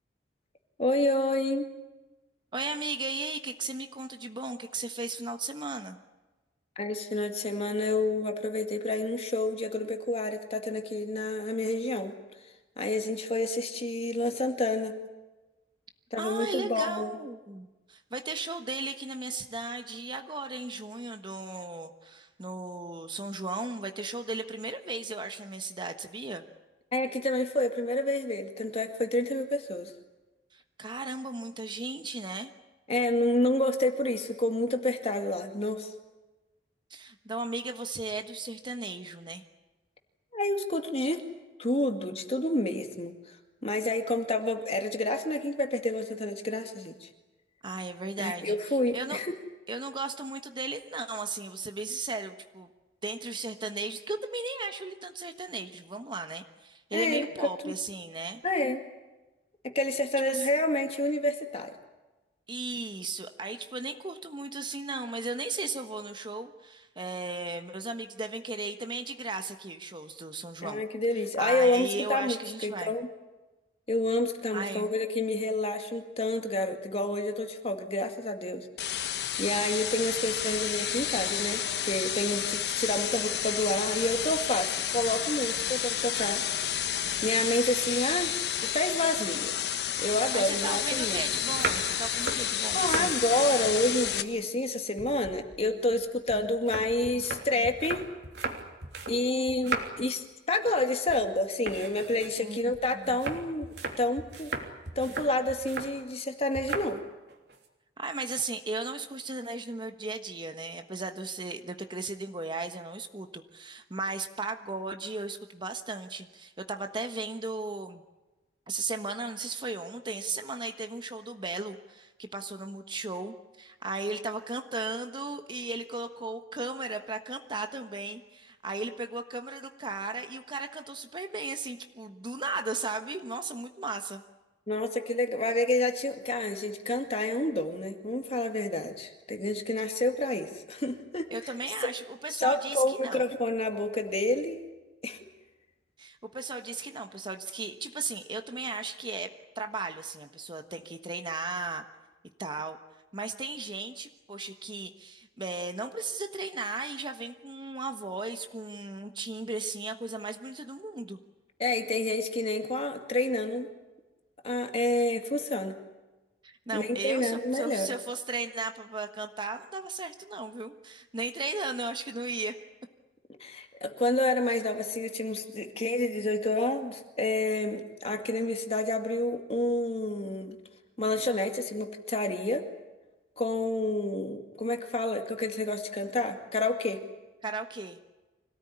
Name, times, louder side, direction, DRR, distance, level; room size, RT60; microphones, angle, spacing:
voice 1, 0.8-1.7 6.8-12.1 12.8-14.9 16.1-17.1 26.9-29.9 32.9-35.9 40.3-41.2 41.6-43.1 43.6-47.1 48.2-49.3 56.9-57.3 57.6-57.7 58.4-58.8 59.6-61.7 70.6-73.1 73.9-78.7 79.4-86.4 87.0-88.3 88.6-89.5 90.0-91.2 92.7-98.0 99.1-103.7 104.0-104.5 105.0-107.0 134.7-141.3 142.4-144.7 145.0-145.2 161.6-163.7 164.4-165.8 166.7-167.9 173.4-180.6 181.0-182.6 183.4-187.0, left 2 dB, 35° left, 6 dB, 2.2 m, -29 dB
voice 2, 2.5-6.0 16.2-26.4 30.5-32.5 36.9-39.4 47.6-49.2 49.7-52.7 53.0-58.4 60.3-60.5 62.5-70.8 71.1-72.9 74.5-74.9 90.3-93.2 102.4-103.2 108.0-118.0 118.7-134.2 141.3-143.3 146.0-149.3 149.5-151.8 152.4-152.8 153.1-161.2 166.4-172.5 187.4-188.0, right 3 dB, 25° right, 7 dB, 1.3 m, -36 dB
sound 1, 78.8-94.2, left 10 dB, 65° left, 1.4 m, -31 dB
sound 2, 91.4-93.2 93.5-94.7 95.0-99.2 99.5-100.1 100.5-100.8 101.1-101.2 101.6-105.9 106.5-106.9 107.3-107.6, right 3 dB, 65° right, 3.4 m, -37 dB
25.5 x 18.0 x 10.0 m, 1.1 s
head